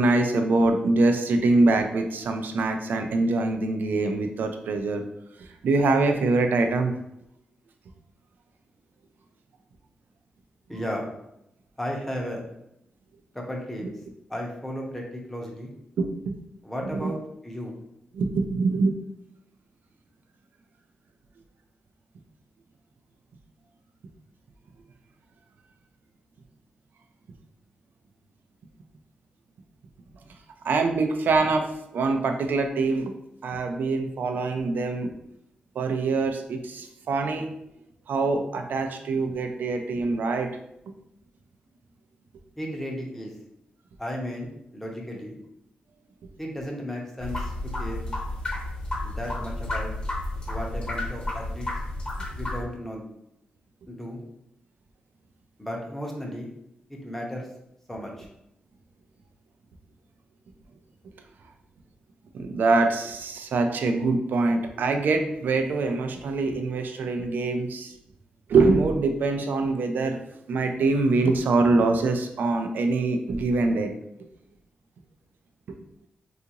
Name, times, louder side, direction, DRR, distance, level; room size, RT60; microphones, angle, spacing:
voice 1, 0.0-5.0 5.4-6.9 16.0-16.3 16.9-17.1 18.1-18.9 30.6-33.1 33.4-35.1 35.8-37.5 38.1-40.5 62.3-67.9 68.5-70.2 70.5-73.9 75.7-75.8, right 3 dB, 80° right, 5 dB, 0.4 m, -24 dB
voice 2, 10.7-11.1 11.8-12.4 13.3-13.9 14.3-15.7 16.6-17.2 17.4-17.7 42.6-43.3 44.0-45.4 46.4-47.5 47.8-48.0 49.0-49.9 50.5-51.7 52.3-53.1 53.9-54.2 55.6-56.5 56.9-57.5 57.9-58.3, equal, 5° left, -1 dB, 0.6 m, -34 dB
sound 1, 47.2-52.6, left 1 dB, 30° left, 1.0 m, -31 dB
3.7 x 2.4 x 2.8 m, 0.80 s
wide cardioid pair, 130°, 3 cm